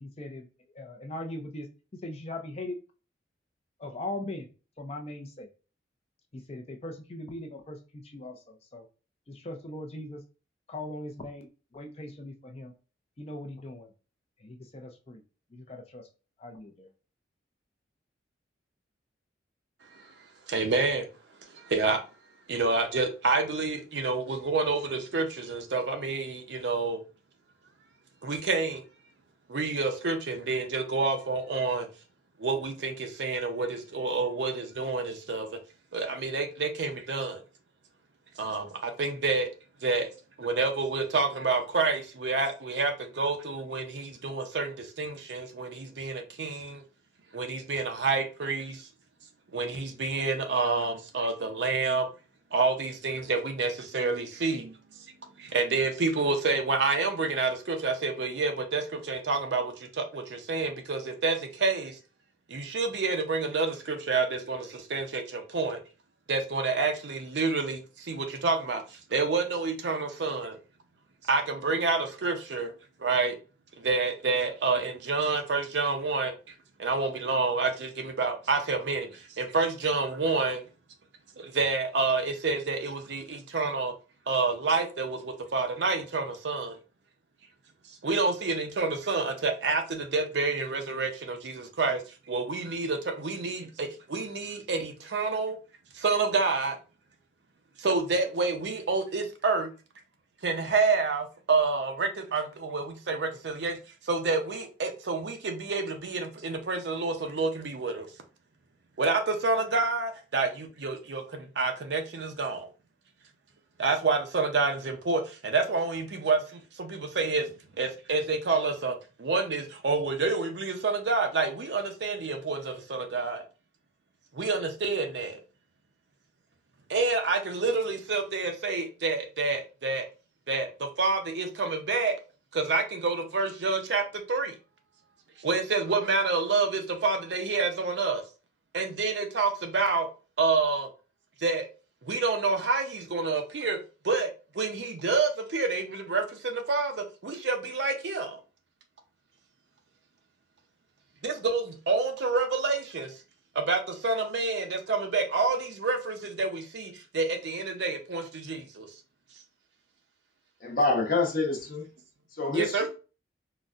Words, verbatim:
He said, if, uh, and I'll yield with this. He said, you shall be hated of all men for my name's sake. He said, if they persecuted me, they're going to persecute you also. So just trust the Lord Jesus, call on his name, wait patiently for him. He know what he's doing, and he can set us free. We just got to trust him. I'll yield there. Amen. Yeah. You know, I just, I believe, you know, we're going over the scriptures and stuff. I mean, you know, we can't read a scripture and then just go off on, on what we think it's saying or what it's, or, or what it's doing and stuff. But I mean, that, that can't be done. Um, I think that, that whenever we're talking about Christ, we have, we have to go through when he's doing certain distinctions, when he's being a king, when he's being a high priest, when he's being um, uh, the lamb, all these things that we necessarily see. And then people will say, when I am bringing out a scripture, I say, but yeah, but that scripture ain't talking about what you're, ta- what you're saying, because if that's the case, you should be able to bring another scripture out that's going to substantiate your point, that's going to actually literally see what you're talking about. There was no eternal son. I can bring out a scripture, right, that that uh, in John, First John one, and I won't be long, I just give me about, I'll say a minute. In First John one, that uh, it says that it was the eternal uh, life that was with the Father, not eternal Son. We don't see an eternal Son until after the death, burial, and resurrection of Jesus Christ. Well, we need a we need a, we need an eternal Son of God, so that way we on this earth can have uh, recon- uh well, we can say reconciliation, so that we so we can be able to be in, in the presence of the Lord, so the Lord can be with us. Without the Son of God, that you your your our connection is gone. That's why the Son of God is important, and that's why when people some people say as as as they call us a oneness, oh well, they don't even believe the Son of God. Like, we understand the importance of the Son of God. We understand that, and I can literally sit up there and say that that that that the Father is coming back, because I can go to First John chapter three, where it says, "What manner of love is the Father that He has on us?" And then it talks about uh, that we don't know how he's going to appear, but when he does appear, they referencing the Father, we shall be like him. This goes on to Revelations about the Son of Man that's coming back. All these references that we see, that at the end of the day, it points to Jesus. And Byron, can I say this too? So this, yes, sir.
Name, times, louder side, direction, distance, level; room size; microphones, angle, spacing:
voice 1, 0.0-2.8 3.8-4.5 4.8-5.5 6.3-8.9 9.3-10.2 10.7-12.7 13.2-13.9 14.4-15.2 15.5-16.1 16.4-16.9, left 1 dB, 35° left, 0.5 m, -40 dB
voice 2, 20.5-21.0 21.5-22.0 22.5-27.0 28.2-28.8 29.5-31.9 32.4-35.5 35.9-37.4 38.4-39.5 39.8-40.1 40.4-46.8 47.3-48.9 49.5-52.1 52.5-54.8 55.4-62.0 62.5-65.8 66.3-70.6 71.2-72.7 73.0-73.4 73.8-76.3 76.8-80.6 81.4-83.9 84.3-86.8 88.0-92.0 92.3-95.6 95.9-96.8 97.8-99.7 100.4-103.8 104.0-108.1 109.0-112.7 113.8-123.4 124.3-125.4 126.9-130.1 130.5-132.2 132.5-134.6 135.4-138.2 138.7-140.1 140.4-140.9 141.4-141.7 142.0-143.8 144.0-148.4 151.2-153.1 153.6-158.9 162.5-162.9, right 3 dB, 70° right, 0.6 m, -28 dB
voice 3, 160.6-161.9 162.4-162.9, left 2 dB, 50° left, 0.9 m, -26 dB
3.9 x 2.1 x 2.4 m
head